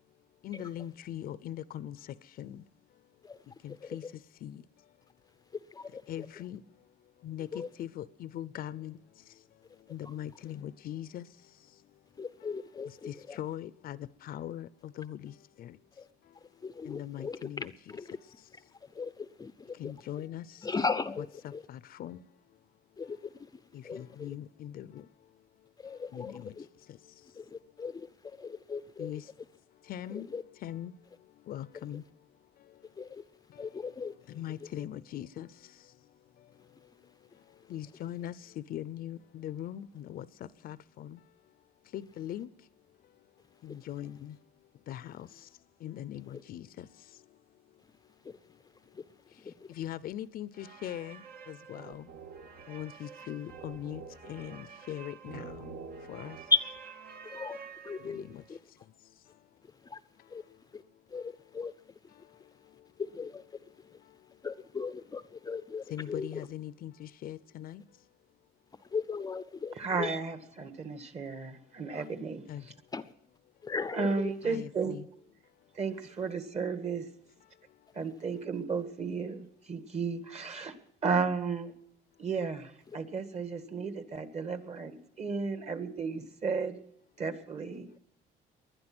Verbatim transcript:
in the link tree or in the comment section, you can place a seed that every negative or evil garment in the mighty name of Jesus is destroyed by the power of the Holy Spirit. In the mighty name of Jesus. You can join us on the WhatsApp platform if you're new in the room. In the name of Jesus. Louis Tem, Tem, welcome. In the mighty name of Jesus. Please join us if you're new in the room on the WhatsApp platform. Click the link and join the house in the name of Jesus. If you have anything to share as well, I want you to unmute and share it now for us. In the name of Jesus. Does anybody has anything to share tonight? Hi, I have something to share. I'm Ebony. Okay. Um, just Hi, thanks for the service. I'm thanking both of you, Kiki. Um, yeah, I guess I just needed that deliverance. And everything you said, definitely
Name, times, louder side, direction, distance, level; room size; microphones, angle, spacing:
voice 1, 0.4-2.6 3.6-4.0 4.4-4.6 6.1-6.6 7.2-9.0 9.9-11.3 13.1-15.8 16.8-18.0 19.8-20.6 21.2-22.2 23.7-25.0 26.1-26.5 29.0-29.3 29.9-30.3 30.6-30.9 31.5-32.0 33.5-33.7 34.3-35.5 37.7-40.3 40.6-41.2 41.9-42.5 43.6-44.4 44.9-45.5 45.8-46.9 49.7-52.1 52.7-55.8 56.1-56.4 58.0-58.4 65.9-67.8 72.5-72.6 74.4-75.1, left 11 dB, 60° left, 0.6 m, -41 dB
voice 2, 12.2-13.1 16.6-17.4 19.0-19.5 20.6-21.3 23.0-23.2 23.8-24.0 25.8-26.6 27.4-27.5 27.8-28.1 28.4-29.1 30.3-30.4 33.0-33.2 33.6-34.1 49.5-49.6 56.5-56.6 57.3-57.6 57.8-58.2 59.9-60.0 60.3-60.4 60.7-60.8 61.1-61.7 63.1-63.4 64.4-65.8 66.2-66.3 68.9-70.1 72.9-73.0 73.6-74.3, left 4 dB, 20° left, 0.6 m, -35 dB
sound 1, 50.5-58.4, right 6 dB, 60° right, 1.7 m, -47 dB
voice 3, 69.7-72.4 73.9-74.9 75.8-77.1 77.9-80.7 81.0-81.7 82.2-86.8 87.2-88.0, right 5 dB, 40° right, 1.9 m, -34 dB
20.0 x 11.5 x 6.1 m
cardioid pair, 110°, 17 cm